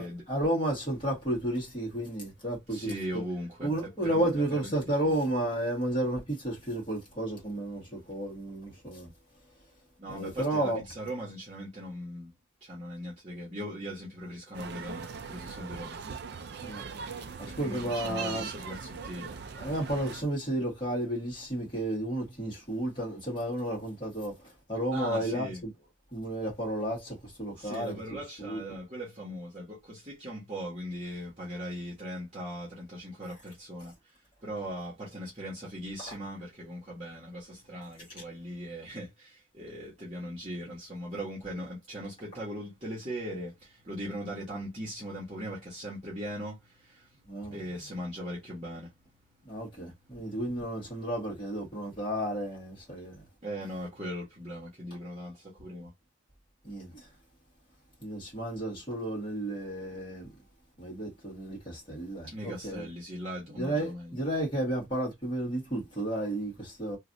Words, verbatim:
A Roma sono trappole turistiche, quindi trappole sì, turistiche. Ovunque. Una, una volta che sono stato a Roma e a mangiare una pizza ho speso qualcosa come non so cosa, non so. No, beh, però la pizza a Roma sinceramente non, cioè, non è niente di che. Io, io ad esempio preferisco napoletana, perché sono due cose. Ascolta, ma abbiamo parlato invece di locali bellissimi che uno ti insulta, insomma uno ha raccontato a Roma ah, sì. là, la parolaccia, questo locale. Sì, la parolaccia, quella è famosa, costicchia un po', quindi pagherai trenta trentacinque euro a persona. Però a parte un'esperienza fighissima, perché comunque vabbè, è una cosa strana che tu vai lì e... e te piano in giro, insomma, però comunque no, c'è uno spettacolo tutte le sere, lo devi prenotare tantissimo tempo prima perché è sempre pieno oh. e si mangia parecchio bene. Ah, ok, quindi non ci andrò perché devo prenotare, sai. Eh no, è quello il problema, che devi prenotare un sacco prima. Niente, quindi non si mangia solo nelle, come hai detto, nei castelli, dai. Nei okay. castelli, sì, là è direi, direi che abbiamo parlato più o meno di tutto, dai, di questo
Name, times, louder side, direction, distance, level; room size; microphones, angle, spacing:
voice 1, 0.0-3.2 3.6-9.1 10.1-10.8 16.6-16.8 17.4-18.5 19.6-25.5 26.1-28.0 28.4-28.6 47.3-47.5 49.4-53.2 56.6-57.1 58.0-60.3 60.8-62.9 63.6-67.0, right 1 dB, 25° left, 1.6 m, -32 dB
voice 2, 2.7-4.2 4.5-4.7 5.0-5.1 10.0-12.3 12.6-16.0 17.4-19.4 24.9-25.6 27.6-34.2 34.4-48.9 53.4-55.9 62.3-64.2, equal, 30° right, 1.1 m, -39 dB
sound 1, 14.5-20.2, right 5 dB, 50° right, 0.4 m, -40 dB
3.1 x 2.5 x 2.6 m
head